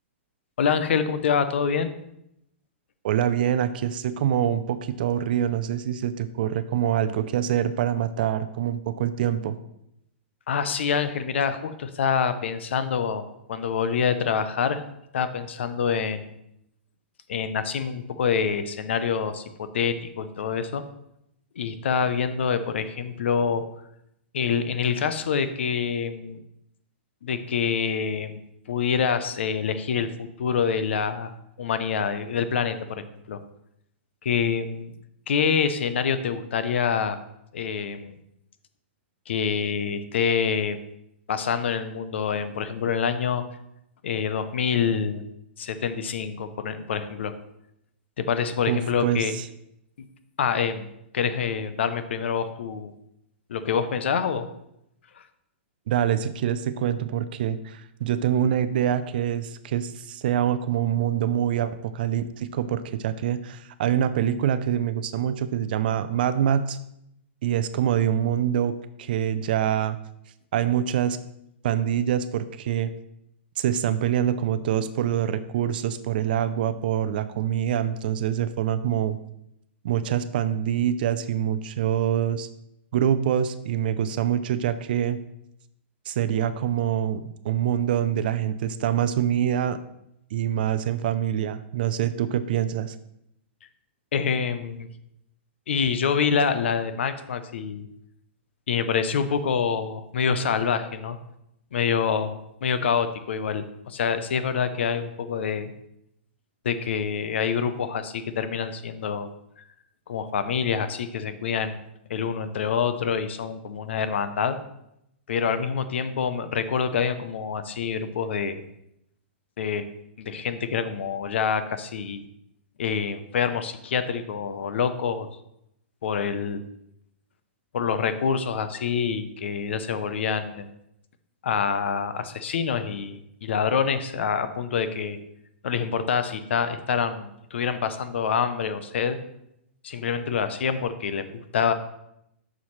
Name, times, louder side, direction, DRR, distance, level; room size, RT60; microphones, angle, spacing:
voice 1, 0.6-1.9 10.5-14.8 15.1-16.3 17.3-20.8 21.6-23.6 24.3-26.4 27.2-28.4 28.7-33.4 34.2-34.9 35.3-37.2 37.5-38.2 39.3-40.8 41.3-43.4 44.0-45.2 45.6-47.3 48.2-49.4 50.4-50.9 51.1-52.9 53.5-54.5 55.2-55.3 94.1-94.9 95.7-97.9 98.7-101.2 101.7-105.7 106.6-109.3 109.6-109.7 110.1-111.8 112.1-114.6 115.3-118.6 119.6-119.9 120.2-122.2 122.8-125.3 126.0-126.6 127.7-130.7 131.4-135.2 135.6-139.2 139.8-141.7, left 6 dB, 75° left, 11 dB, 0.7 m, -26 dB
voice 2, 3.0-9.6 48.7-49.4 55.9-66.8 67.4-70.0 70.5-71.2 71.6-72.9 73.6-79.2 79.8-82.5 82.9-85.2 86.1-89.8 90.3-92.9, right 9 dB, 50° right, 13 dB, 0.5 m, -25 dB
7.0 x 6.4 x 3.2 m, 0.80 s
hypercardioid pair, 165°, 6 cm